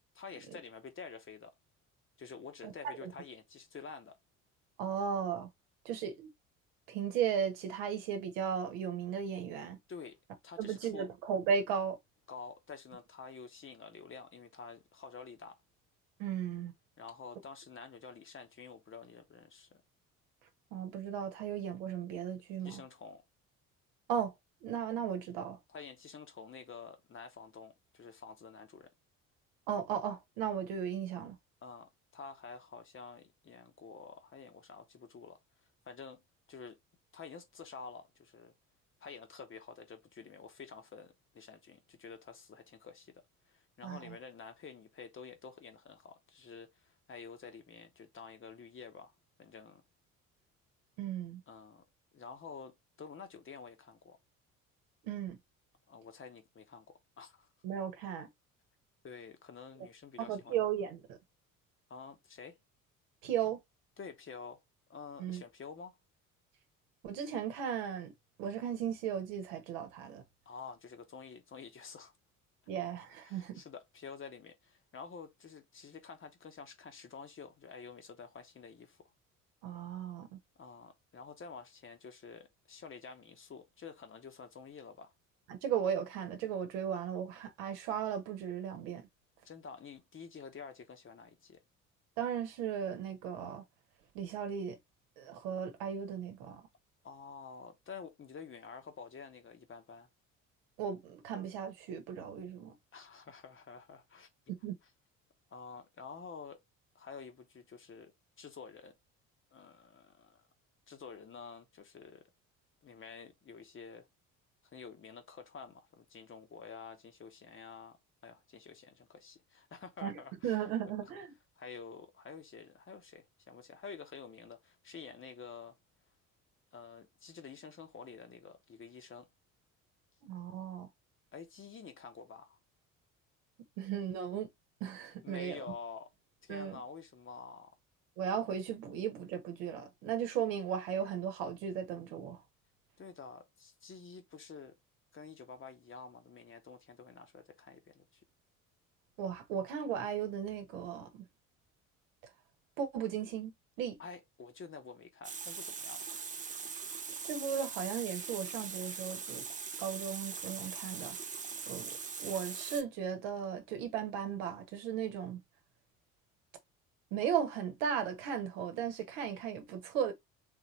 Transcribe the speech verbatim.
他也是在里面被带着飞的，就是我指的带飞，就是他演技是最烂的。哦，就是凭借其他一些比较有名的演员，对，他这是不记得口碑高高，但是呢，他又吸引了流量，因为他号召力大。嗯。然后当时男主叫李善均，我不知道你认不认识。哦，不知道他有演过什么别的剧吗？寄生虫。哦，那那我知道。他演寄生虫那个男房东，就是房子的男主人。哦哦哦，那我就有印象了。嗯，他还好像演过，还演过啥我记不住了。反正就是他已经自杀了，就是他演的特别好，在这部剧里面，我非常粉李善均，就觉得他死还挺可惜的。然后里面的男配女配都演都演得很好，只是艾优在里面就当一个绿叶吧，反正，嗯嗯，然后德鲁纳酒店我也看过，嗯，啊，我猜你没看过啊？没有看。对，可能女生比较喜欢。P O 演的。啊，谁 ？P O。对 P O， 嗯，你喜欢 P O 吗？我之前看，我是看《新西游记》才知道他的。哦，就是个综艺综艺角色。Yeah 是的 ，P O 在里面，然后就是其实看他就更像是看时装秀，就艾优每次都在换新的衣服。哦。嗯，然后再往前就是《笑脸家民宿》，这个可能就算综艺了吧。啊，这个我有看的，这个我追完了，我还还刷了不止两遍。真的？你第一季和第二季更喜欢哪一季？当然是那个李孝利和 I U 的那个。哦，但你的允儿和宝剑那个一般般。我看不下去，不知道为什么。嗯，然后还有一部剧就是《制作人》，呃，制作人呢就是里面有一些很有名的客串嘛，什么金钟国呀、金秀贤呀，哎呀，金秀贤真可惜。还有还有一些人，还有谁想不起来？还有一个很有名的，是演那个呃《机智的医生生活》里的那个一个医生。哦。哎，机一你看过吧？能。没有。天哪，为什么？我要回去补一补这部剧了，那就说明我还有很多好剧在等着我。对的，机一不是跟一九八八一样吗？每年冬天都会拿出来再看一遍的剧。我我看过 I U 的那个《步步惊心》力。哎，我就那部没看，那部怎么样？这部好像也是我上学的时候就高中初中看的。我我是觉得就一般般吧，就是那种没有很大的看头，但是看一看也不错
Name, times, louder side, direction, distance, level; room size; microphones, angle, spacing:
voice 1, 0.1-1.5 2.2-4.2 9.9-10.2 10.4-11.1 12.3-15.6 17.0-19.8 22.6-23.2 25.7-28.9 31.6-35.4 35.8-36.2 36.5-36.8 37.1-38.5 39.0-43.2 43.5-49.1 49.4-49.8 51.5-51.8 52.1-54.2 55.9-57.5 59.0-60.6 61.9-62.6 64.0-64.6 64.9-66.0 70.5-72.1 73.1-79.0 80.6-85.1 89.4-91.6 97.0-100.1 102.9-104.3 105.5-106.6 106.9-109.0 109.5-110.4 110.9-112.2 112.8-114.1 114.6-118.0 118.2-120.6 121.6-125.8 126.7-129.3 131.3-132.6 135.2-136.1 136.4-137.7 143.0-144.8 145.1-148.2 154.0-156.1, left 5 dB, 30° left, 1.0 m, -49 dB
voice 2, 4.8-5.5 5.8-6.3 6.9-9.8 10.6-12.0 16.2-16.7 20.7-22.8 24.1-24.3 24.6-25.6 29.7-31.3 43.8-44.2 51.0-51.4 55.0-55.4 57.6-58.3 60.2-61.2 63.2-63.6 65.2-65.4 67.0-68.1 68.4-70.2 72.7-73.6 79.6-80.4 85.5-89.0 92.2-93.6 94.1-94.8 95.2-96.6 100.8-102.7 104.5-104.7 120.0-121.3 130.2-130.9 133.8-134.5 134.8-135.6 136.5-136.8 138.2-142.4 149.2-151.2 152.8-153.5 153.8-154.0 157.2-159.4 159.8-161.2 161.7-161.9 162.2-165.4 167.1-170.1, right 8 dB, 60° right, 1.1 m, -36 dB
Water tap faucet, 155.2-162.8, right 5 dB, 20° right, 0.6 m, -41 dB
3.7 x 3.6 x 3.1 m
figure-of-eight pair, 55°, 41 cm